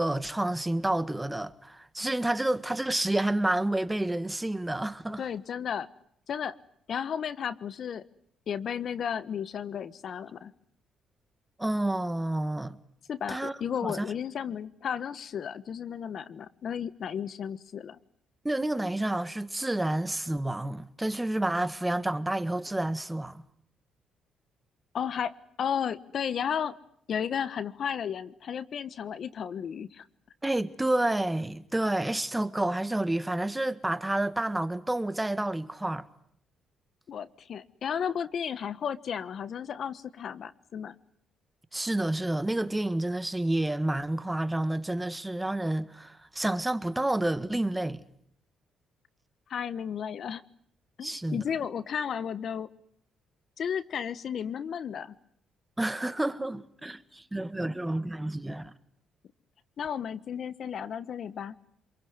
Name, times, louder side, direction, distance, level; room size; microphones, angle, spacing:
voice 1, 0.0-5.2 11.6-12.8 13.3-13.5 13.8-14.1 18.5-23.4 30.4-36.1 41.7-48.0 51.0-51.4 55.8-58.7, right 1 dB, 10° right, 1.6 m, -29 dB
voice 2, 5.2-5.9 6.3-6.5 6.9-8.0 8.5-10.5 13.1-18.0 24.9-25.3 25.6-26.8 27.1-30.1 37.1-40.9 49.5-50.4 51.0-52.7 53.6-55.1 57.7-57.8 59.8-61.6, left 8 dB, 60° left, 1.2 m, -33 dB
27.5 x 22.0 x 9.6 m
supercardioid pair, 70°, 0 cm